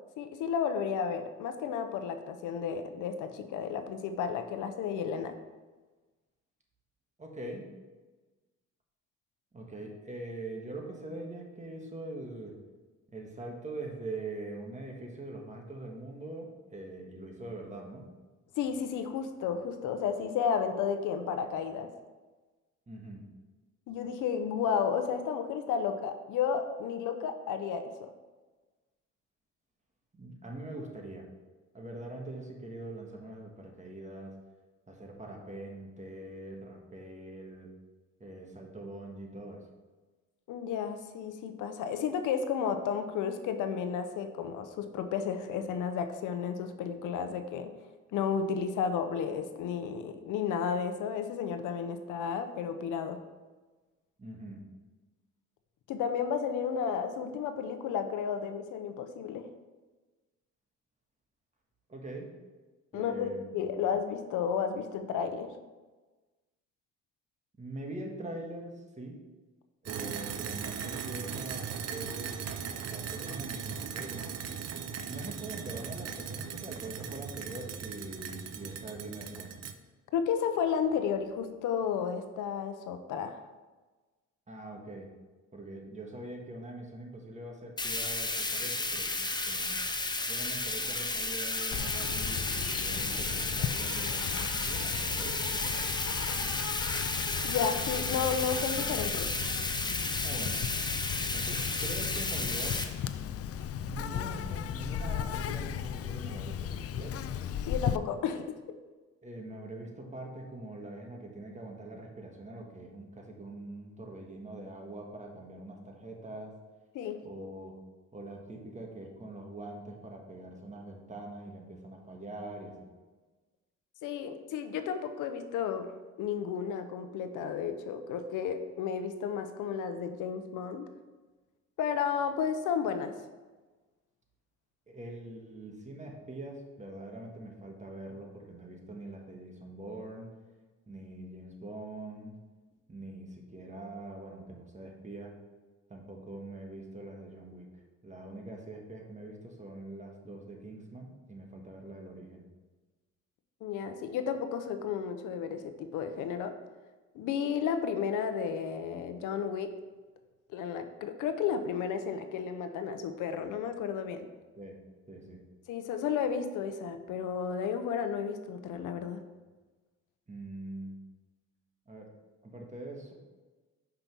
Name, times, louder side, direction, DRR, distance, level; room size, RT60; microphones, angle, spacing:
voice 1, 0.2-5.4 18.6-21.9 23.9-28.1 40.5-47.7 48.1-53.2 55.9-59.5 62.9-65.5 80.1-83.4 97.4-99.3 107.7-108.5 116.9-117.2 124.0-125.9 126.2-130.9 131.8-133.1 153.6-156.5 157.1-159.7 160.5-164.3 165.7-169.2, left 7 dB, 85° left, 8 dB, 0.7 m, -32 dB
voice 2, 7.2-7.6 9.5-12.6 13.1-18.1 22.9-23.3 30.1-31.3 31.7-34.3 34.9-37.7 38.2-39.6 54.2-54.6 61.9-62.3 62.9-63.8 67.6-69.2 69.8-72.4 72.9-74.2 75.0-79.5 84.5-85.1 85.5-89.1 89.4-89.8 90.3-95.9 100.2-100.7 101.3-102.8 103.8-107.2 109.2-116.6 117.2-117.8 118.1-122.9 134.9-140.3 140.9-142.4 142.9-145.4 145.9-152.4 164.6-164.8 165.1-165.4 170.3-171.0 171.9-172.1 172.4-173.1, right 2 dB, 25° right, 1 dB, 1.7 m, -43 dB
sound 1, 69.9-79.7, right 7 dB, 55° right, 0.8 m, -38 dB
Bathtub (filling or washing), 87.8-102.8, left 2 dB, 15° left, 0.8 m, -33 dB
Insect, 91.7-108.0, left 9 dB, 50° left, 0.4 m, -36 dB
5.8 x 5.2 x 6.0 m, 1.2 s
cardioid pair, 90°, 30 cm